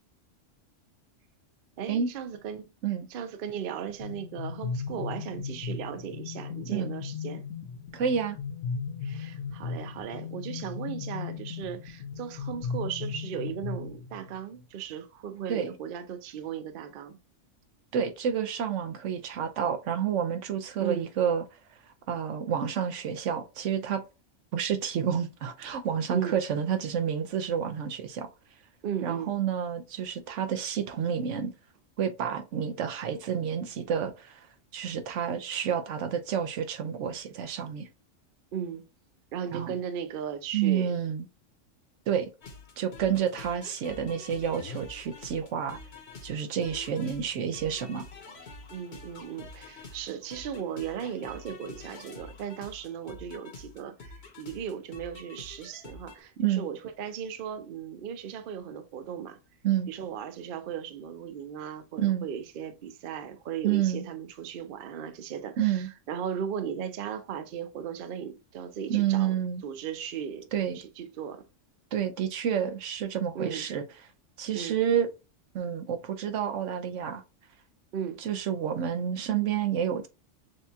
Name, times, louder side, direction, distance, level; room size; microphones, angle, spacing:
voice 1, 1.8-2.7 3.1-7.5 9.0-17.2 20.8-21.1 26.1-26.4 28.8-29.3 38.5-38.8 39.3-40.9 48.7-59.4 59.9-69.3 69.6-70.5 70.7-71.4 73.3-73.6 74.5-74.8 77.9-78.2, right 8 dB, 55° right, 0.6 m, -37 dB
sound 1, 3.9-14.4, left 5 dB, 80° left, 1.2 m, -36 dB
voice 2, 7.9-8.4 15.5-15.7 17.9-21.4 22.1-24.0 24.5-28.3 29.0-31.5 32.0-34.5 34.7-37.9 39.5-39.7 40.5-41.3 42.1-42.3 42.8-45.8 46.2-48.1 56.4-56.7 59.6-59.9 62.0-62.3 63.6-64.0 65.6-65.9 68.9-69.6 70.5-70.8 71.9-73.8 74.4-75.1 75.5-77.2 78.2-80.1, right 8 dB, 75° right, 1.0 m, -29 dB
sound 2, 42.4-56.2, left 3 dB, 60° left, 1.2 m, -47 dB
6.4 x 2.3 x 2.7 m
omnidirectional pair, 1.3 m